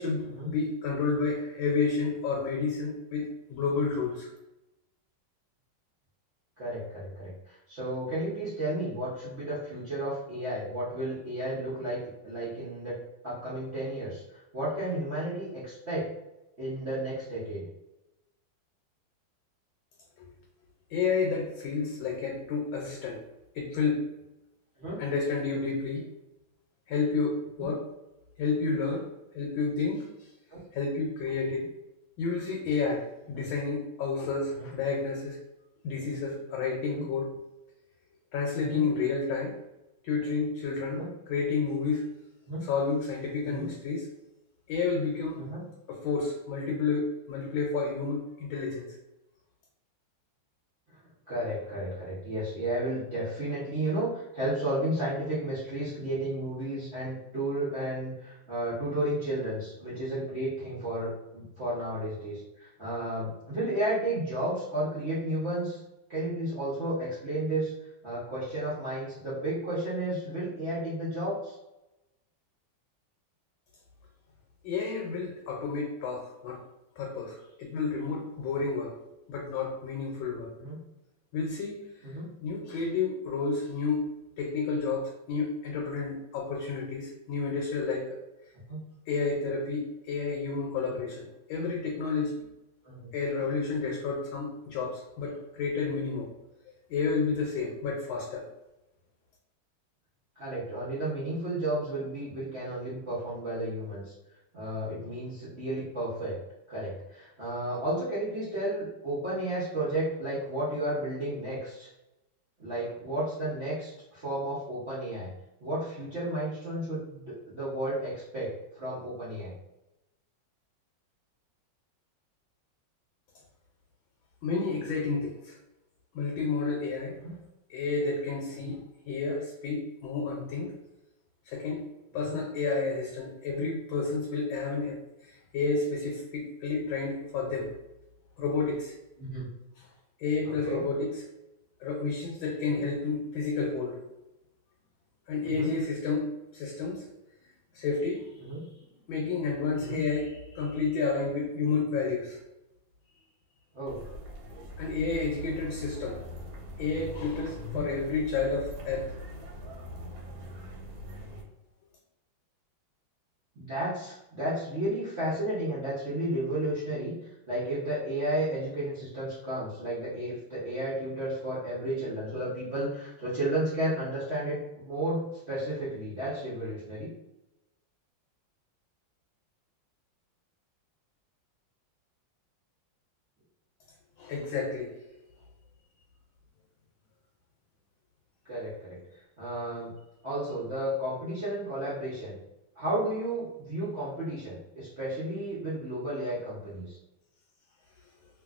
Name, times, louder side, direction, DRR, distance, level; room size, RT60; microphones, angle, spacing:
voice 1, 0.0-4.3 20.2-20.3 20.9-23.2 23.5-24.0 25.0-26.1 26.9-27.9 28.4-29.1 29.3-30.3 30.7-31.6 32.2-35.4 35.8-37.3 38.3-39.5 40.0-42.1 42.6-44.1 44.7-45.4 45.9-48.9 74.6-76.6 77.0-78.9 79.3-80.5 81.3-82.1 82.4-84.1 84.4-88.2 89.1-92.3 93.1-96.3 96.9-98.4 124.4-125.6 126.1-127.2 127.7-130.7 131.5-131.9 132.1-137.7 138.4-138.9 139.8-139.9 140.2-141.2 141.8-144.0 145.3-147.1 147.7-148.7 149.1-152.4 154.8-156.2 156.8-159.1 184.2-185.0, left 4 dB, 85° left, 0 dB, 1.3 m, -30 dB
voice 2, 6.6-13.0 13.2-16.1 16.6-17.6 24.8-25.0 27.6-27.7 30.5-30.6 33.3-33.4 34.5-34.7 35.9-36.2 36.9-37.0 38.6-38.8 40.9-41.1 42.5-42.6 43.4-43.7 45.4-45.6 50.9-51.0 51.3-65.8 66.1-67.7 68.0-71.6 80.6-80.8 82.0-82.3 88.7-88.8 92.8-93.1 100.4-104.1 104.5-106.4 106.7-111.9 112.6-115.3 115.6-119.5 127.2-127.3 128.6-128.7 132.2-132.4 139.2-139.5 140.4-140.8 142.7-142.8 145.4-145.7 148.4-148.6 149.7-150.0 153.7-154.0 157.6-157.8 163.6-175.2 175.5-177.1 188.4-189.0 189.4-189.9 190.2-192.4 192.8-197.0, right 1 dB, 55° right, -9 dB, 0.7 m, -33 dB
sound 1, 153.9-161.4, equal, 90° right, 1.5 m, -42 dB
2.9 x 2.6 x 2.4 m, 0.94 s
omnidirectional pair, 2.1 m